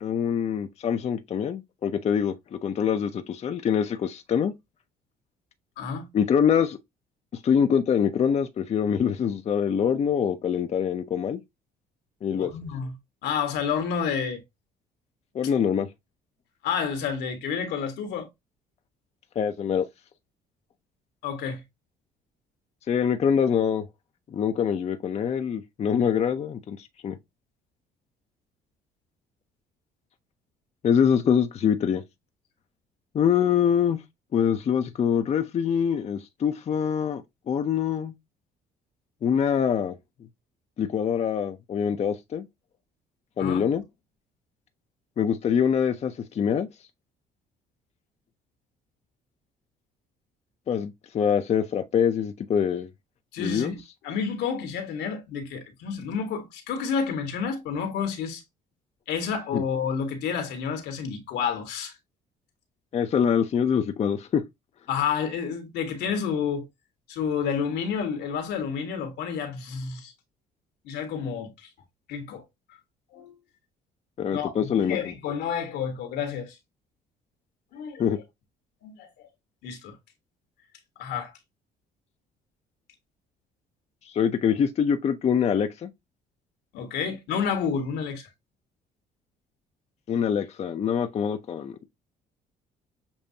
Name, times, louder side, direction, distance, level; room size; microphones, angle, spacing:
voice 1, 0.0-4.5 6.1-6.8 7.4-11.4 12.2-12.5 15.3-15.9 19.4-19.8 22.9-23.9 24.3-27.2 30.8-32.0 33.1-34.0 34.3-37.2 37.5-38.1 39.2-39.9 40.8-42.4 43.4-43.8 45.2-46.7 50.7-52.9 53.4-53.8 59.5-59.6 62.9-64.4 74.2-75.1 78.0-78.2 84.0-85.9 90.1-91.9, left 8 dB, 40° left, 0.6 m, -24 dB
voice 2, 5.8-6.1 12.4-12.9 13.2-14.4 16.6-18.3 21.2-21.6 43.4-43.7 53.3-53.8 54.0-58.4 59.1-61.9 64.9-66.7 67.1-70.1 70.8-71.5 72.1-72.4 73.1-73.3 74.3-76.5 77.7-78.0 78.8-79.3 79.6-79.9 81.0-81.3 86.7-88.3, left 6 dB, 80° left, 1.5 m, -30 dB
6.9 x 2.6 x 2.7 m
cardioid pair, 110°, 17 cm